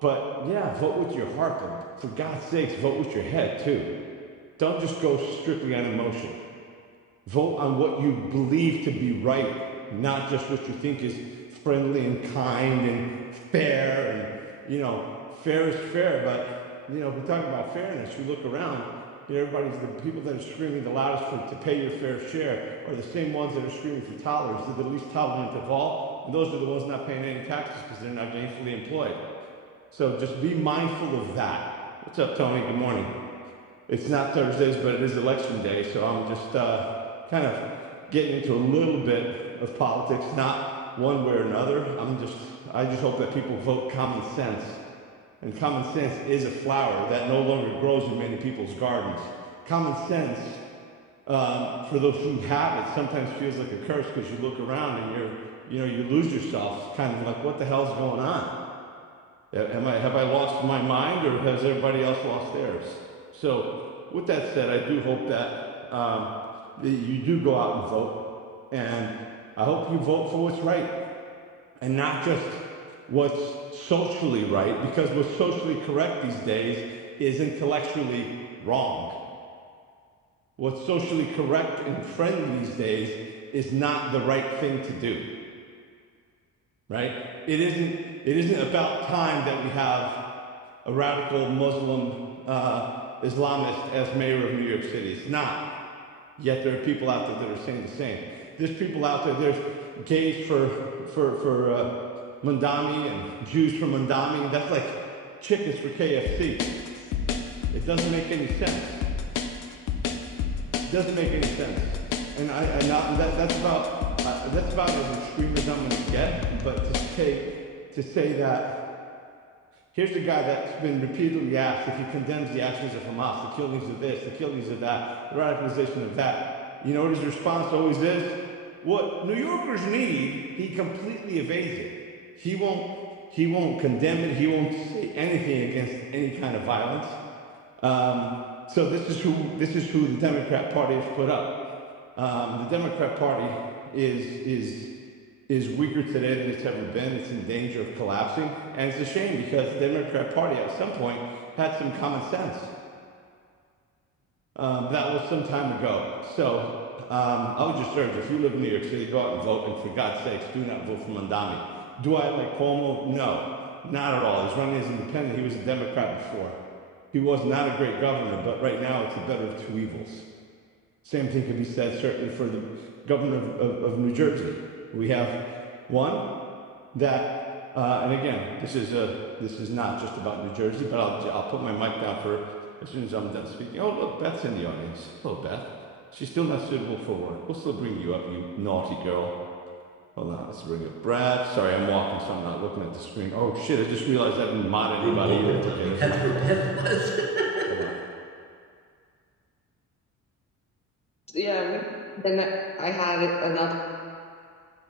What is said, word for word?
But yeah, vote with your heart. But for God's sakes, vote with your head too. Don't just go strictly on emotion. Vote on what you believe to be right, not just what you think is friendly and kind and fair. And, you know, fair is fair, but, you know, if we talk about fairness, you look around, you know, everybody's, the people that are screaming the loudest for to pay your fair share are the same ones that are screaming for tolerance. They're the least tolerant of all, and those are the ones not paying any taxes because they're not gainfully employed. So just be mindful of that. What's up, Tony? Good morning. It's not Thursdays, but it is election day, so I'm just uh, kind of getting into a little bit of politics, not one way or another. I'm just, I just hope that people vote common sense. And common sense is a flower that no longer grows in many people's gardens. Common sense, uh, for those who have it, sometimes feels like a curse because you look around and you're, you know, you lose yourself, kind of like, what the hell's going on? Am I, have I lost my mind, or has everybody else lost theirs? So, with that said, I do hope that, um, that you do go out and vote, and I hope you vote for what's right, and not just what's socially right, because what's socially correct these days is intellectually wrong. What's socially correct and friendly these days is not the right thing to do. Right? It isn't, it isn't about time that we have a radical Muslim uh, Islamist as mayor of New York City. It's not. Yet there are people out there that are saying the same. There's people out there, there's gays for, for, for uh, Mondami and Jews for Mondami. That's like chickens for K F C. It doesn't make any sense. It doesn't make any sense. And I, I not, that, that's about uh, that's about as extreme as I'm going to get. But to say to say that here's a guy that's been repeatedly asked if he condemns the actions of Hamas, the killings of this, the killings of that, the radicalization of that. You know what his response always is? What New Yorkers need, he completely evades it. He won't, he won't condemn it. He won't say anything against any kind of violence. Um, so this is who this is who the Democrat Party has put up. Um, the Democrat Party is is is weaker today than it's ever been. It's in danger of collapsing, and it's a shame because the Democrat Party at some point had some common sense. Um, that was some time ago. So. Um, I would just urge, if you live in New York City, go out and vote, and for God's sakes, do not vote for Mondami. Do I like Cuomo? No, not at all. He's running as independent. He was a Democrat before. He was not a great governor, but right now it's the better of two evils. Same thing can be said certainly for the governor of, of, of New Jersey. We have one that, uh, and again, this is a, this is not just about New Jersey, but I'll, I'll put my mic down for as soon as I'm done speaking. Oh, look, Beth's in the audience. Hello, Beth. She's still not suitable for work. We'll still bring you up, you naughty girl. Hold on, let's bring up Brad. Sorry, I'm walking, so I'm not looking at the screen. Oh shit, I just realized I didn't mod anybody either. That's where Beth was. Yeah, we, then I had another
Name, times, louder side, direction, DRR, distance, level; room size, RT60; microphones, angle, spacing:
voice 1, 0.0-3.9 4.6-6.3 7.3-11.4 11.7-13.0 13.5-14.3 14.7-15.0 15.3-16.6 16.9-18.8 19.3-22.6 22.8-25.9 26.2-29.1 29.9-31.6 32.1-33.1 33.9-36.9 37.3-37.6 38.1-40.6 41.0-44.8 45.4-49.3 49.7-50.6 51.3-55.3 55.7-58.5 59.5-63.0 63.3-63.6 64.1-65.6 65.9-66.3 66.8-68.1 68.7-69.1 69.6-70.9 71.8-72.6 73.1-76.8 77.2-78.3 78.6-79.2 80.6-83.1 83.5-85.2 86.9-87.9 88.2-90.2 90.9-92.2 92.5-92.8 93.2-95.5 96.4-100.8 101.0-101.9 102.4-104.9 105.4-106.6 107.7-109.0 110.9-112.0 112.3-113.8 114.2-117.4 117.9-118.8 119.9-125.0 125.3-126.4 126.8-128.3 128.8-131.9 132.4-132.8 133.3-137.2 137.8-138.3 138.7-141.4 142.2-143.6 143.9-144.9 145.5-152.7 154.6-156.7 157.1-161.6 162.0-163.4 163.8-166.6 167.1-170.2 171.0-174.5 174.9-175.3 175.9-176.2 176.9-177.2 177.7-182.4 182.8-185.6 186.1-189.3 190.2-196.5 197.7-197.9, right 6 dB, 50° right, 2 dB, 0.5 m, -26 dB
sound 1, 106.3-117.2, left 7 dB, 85° left, 0.6 m, -28 dB
voice 2, 195.0-197.9, right 3 dB, 35° right, -2 dB, 1.2 m, -26 dB
voice 3, 201.3-201.8 202.2-202.5 202.8-203.7, left 1 dB, 20° left, 1 dB, 0.5 m, -25 dB
6.5 x 5.3 x 3.8 m, 2.2 s
cardioid pair, 90°, 30 cm